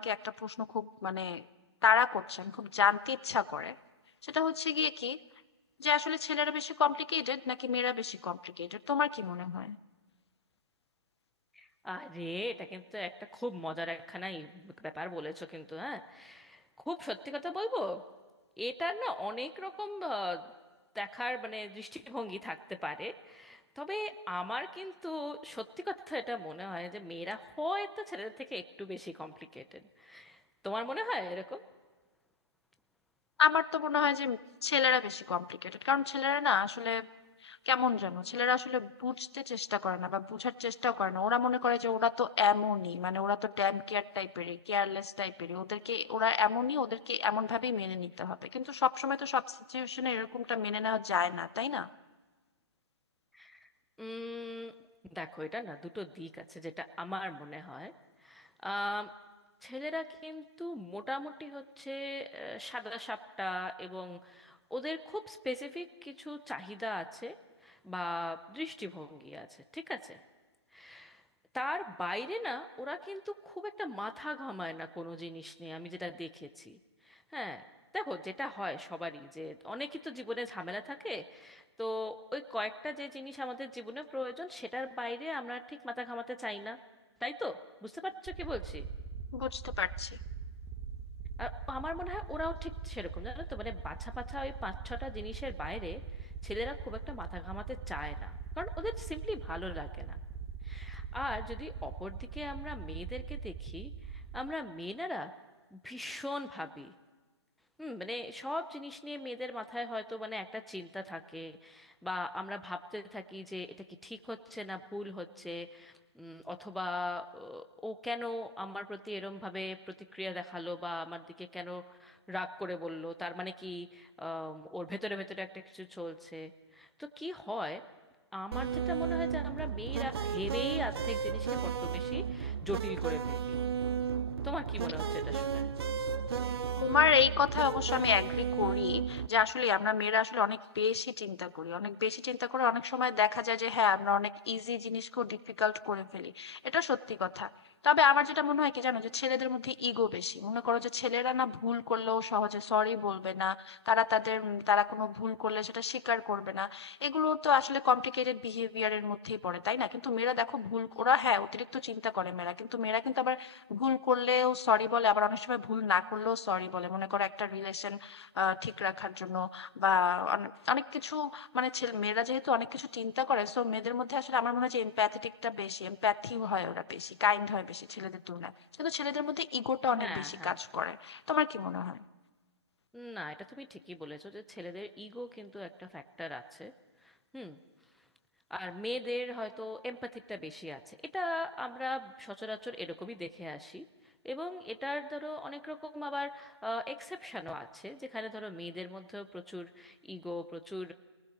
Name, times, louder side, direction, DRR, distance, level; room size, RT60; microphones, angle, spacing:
voice 1, 0.0-1.4 1.8-3.8 4.2-5.2 5.8-9.8 33.4-37.1 37.4-51.9 89.3-90.2 136.8-147.5 147.8-178.5 178.8-182.0, left 7 dB, 70° left, 16 dB, 0.8 m, -30 dB
voice 2, 11.5-18.0 18.6-20.5 20.9-31.6 53.3-53.7 54.0-54.7 55.1-57.9 58.2-59.1 59.6-67.4 67.6-70.2 70.7-71.2 71.5-77.6 77.9-86.8 87.2-88.9 91.4-100.2 100.6-105.3 105.7-106.9 107.8-113.7 114.0-127.8 128.3-133.6 134.4-135.7 179.9-180.5 182.9-186.7 187.0-187.6 188.5-193.9 194.2-200.9, left 1 dB, ahead, 6 dB, 0.6 m, -40 dB
sound 1, 88.3-104.4, right 6 dB, 20° right, 1.3 m, -42 dB
sound 2, 128.5-139.3, right 7 dB, 60° right, 0.9 m, -33 dB
26.5 x 19.5 x 6.1 m, 1.3 s
hypercardioid pair, 145°, 15 cm